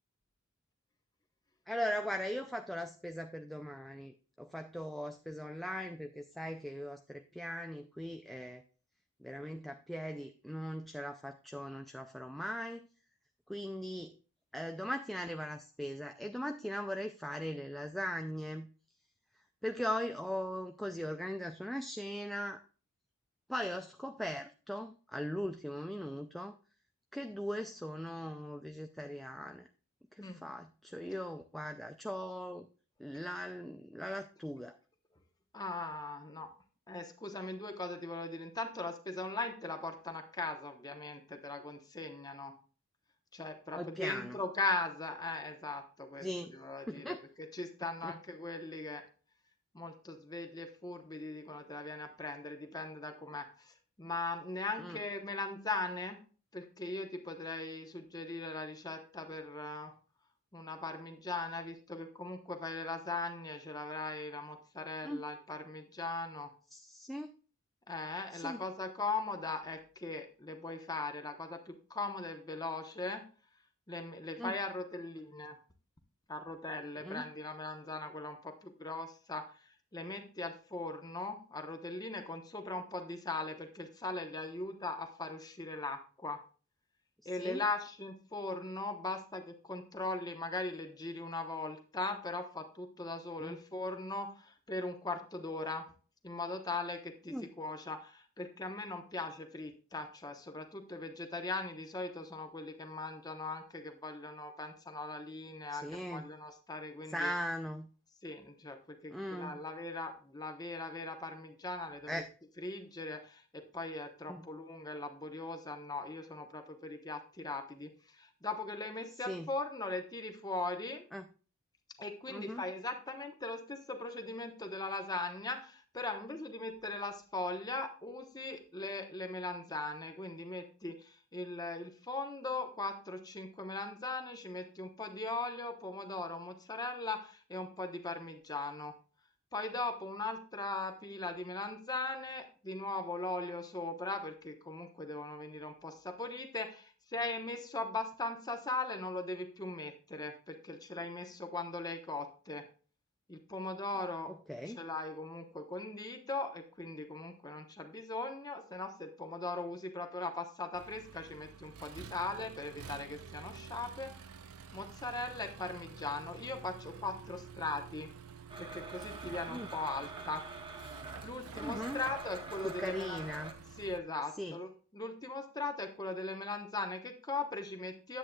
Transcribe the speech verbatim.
Allora, guarda, io ho fatto la spesa per domani, ho fatto spesa online perché sai che io ho tre piani qui e veramente a piedi non ce la faccio, non ce la farò mai. Quindi eh, domattina arriva la spesa e domattina vorrei fare le lasagne perché ho, ho così organizzato una cena. Poi ho scoperto all'ultimo minuto che due sono vegetariane. Che Mm. faccio? Io, guarda, c'ho la, la lattuga. Ah, no. Eh, scusami, due cose ti volevo dire. Intanto la spesa online te la portano a casa, ovviamente, te la consegnano. Cioè, Al proprio piano. dentro casa. Eh, esatto, questo ti Sì. volevo dire, perché ci stanno anche quelli che molto svegli e furbi ti dicono te la vieni a prendere, dipende da com'è. Ma Mm. neanche melanzane? Perché io ti potrei suggerire la ricetta per eh, una parmigiana, visto che comunque fai le lasagne, ce l'avrai la Mm. mozzarella, il parmigiano. Sì, Eh, la sì. cosa comoda è che le puoi fare, la cosa più comoda e veloce, le, le fai Mm. a rotelline, a rotelle, Mm. prendi la melanzana, quella un po' più grossa, le metti al forno a rotelline con sopra un po' di sale perché il sale gli aiuta a far uscire l'acqua e le Sì. lasci in forno, basta che controlli, magari le giri una volta, però fa tutto da solo il Mm. forno per un quarto d'ora, in modo tale che ti Mm. si cuocia, perché a me non piace fritta, cioè soprattutto i vegetariani di solito sono quelli che mangiano anche che vogliono, pensano alla linea, che Sì. vogliono stare, quindi Sano. sì, cioè perché la, Mm. la vera, la vera, vera parmigiana le Eh. dovresti friggere e poi è Mm. troppo lunga e laboriosa. No, io sono proprio per i piatti rapidi. Dopo che le hai messe al Sì. forno, le tiri fuori Eh. e quindi Mhm. fai esattamente lo stesso procedimento della lasagna, però invece di mettere la sfoglia usi le, le melanzane, quindi metti il, il fondo, quattro cinque melanzane, ci metti un po' di olio, pomodoro, mozzarella e un po' di parmigiano. Poi dopo un'altra pila di melanzane, di nuovo l'olio sopra perché comunque devono venire un po' saporite. Se hai messo abbastanza sale non lo devi più mettere perché ce l'hai messo quando le hai cotte. Il pomodoro Ok. ce l'hai comunque condito e quindi comunque non c'è bisogno, se no se il pomodoro usi proprio la passata fresca ci metti un po' di sale per evitare che siano sciape, mozzarella e parmigiano. Io faccio quattro strati perché così ti viene un Mm. po' alta. L'ultimo Mhm. strato è quello Più delle melanzane. carina. Sì, esatto. Sì. L'u- L'ultimo strato è quello delle melanzane che copre, ci metti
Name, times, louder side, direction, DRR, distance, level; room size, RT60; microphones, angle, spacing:
voice 1, 1.7-8.6 9.2-12.9 13.5-14.2 14.5-18.7 19.6-22.6 23.5-26.5 27.1-29.7 30.1-32.7 33.0-34.8 43.7-44.4 46.2-46.5 46.9-47.2 48.0-48.1 54.8-55.0 65.0-65.2 66.7-67.3 68.3-68.6 74.4-74.6 77.0-77.3 87.2-87.6 93.4-93.6 97.3-97.5 105.7-106.3 107.1-107.9 109.1-109.6 112.1-112.3 114.3-114.5 119.3-119.5 121.1-121.2 122.3-122.6 154.3-154.8 169.5-169.7 171.5-172.0 172.6-173.5 174.4-174.6, equal, ahead, 5 dB, 0.3 m, -39 dB
voice 2, 35.5-36.5 36.9-42.5 43.3-46.3 46.5-49.0 49.7-56.2 56.5-59.9 60.5-66.5 67.9-73.2 73.9-75.6 76.3-79.4 79.9-86.4 87.2-95.9 96.2-107.3 108.2-112.2 112.6-121.0 122.0-138.9 139.5-152.6 153.3-154.3 154.7-164.1 164.7-168.1 168.6-170.4 171.2-173.2 173.8-178.2, left 2 dB, 20° left, 6 dB, 0.9 m, -39 dB
Accelerating revving vroom, 160.7-174.0, right 5 dB, 90° right, 0.6 m, -50 dB
Domestic sounds home sounds, 168.5-173.5, right 3 dB, 25° right, 1.0 m, -46 dB
10.0 x 8.1 x 2.3 m, 0.38 s
head